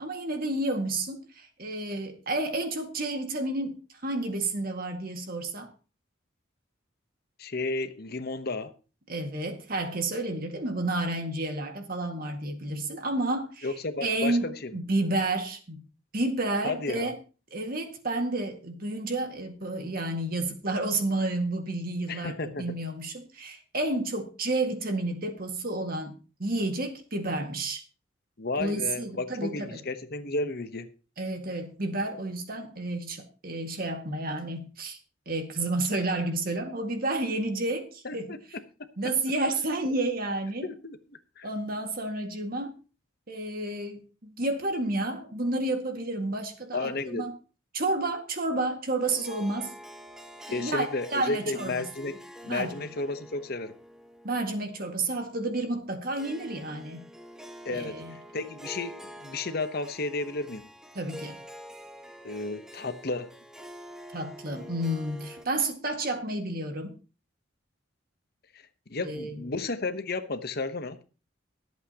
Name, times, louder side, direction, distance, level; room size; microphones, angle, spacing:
voice 1, 0.0-5.7 9.1-15.8 16.1-17.2 17.5-26.1 26.4-27.8 28.6-29.8 31.2-35.0 35.3-38.3 39.0-40.7 41.4-42.7 43.3-47.3 47.7-49.7 50.5-51.8 52.5-52.8 54.2-57.0 57.7-58.1 60.9-61.4 64.1-66.9 69.0-69.4, right 2 dB, 45° right, 1.9 m, -31 dB
voice 2, 7.4-8.7 13.6-14.7 16.6-17.1 22.1-22.7 28.4-30.9 38.0-38.4 40.6-41.0 41.4-41.5 46.7-47.2 50.5-52.2 52.4-53.7 57.6-60.6 62.2-63.3 68.9-71.0, left 3 dB, 50° left, 1.0 m, -33 dB
Harp, 49.0-65.4, equal, 5° right, 1.0 m, -47 dB
22.5 x 8.2 x 2.9 m
head